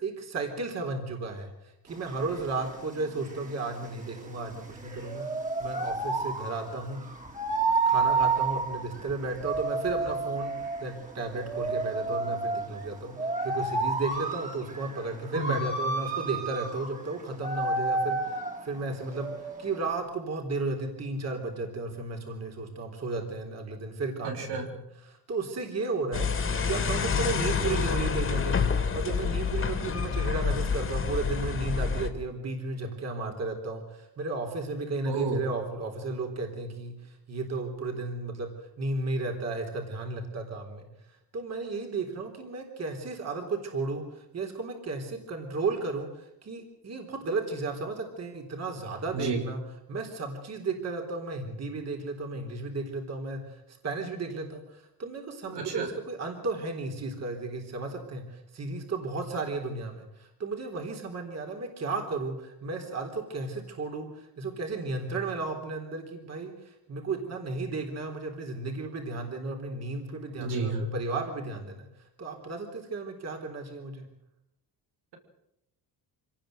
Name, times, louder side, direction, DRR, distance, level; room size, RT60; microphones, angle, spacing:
voice 1, 0.0-7.0 7.9-24.7 24.9-26.3 26.7-38.5 38.8-49.6 49.9-71.9 72.2-74.1, right 3 dB, 40° right, 3 dB, 4.0 m, -34 dB
sound 1, 1.9-19.9, right 3 dB, 20° right, 3.3 m, -31 dB
voice 2, 24.2-24.7 35.0-35.4 49.1-49.4 55.5-55.9 70.4-70.9, right 4 dB, 85° right, 3 dB, 6.1 m, -31 dB
sound 2, 26.1-32.1, left 6 dB, 30° left, 2.9 m, -28 dB
26.5 x 19.0 x 7.9 m, 0.84 s
cardioid pair, 145°, 40 cm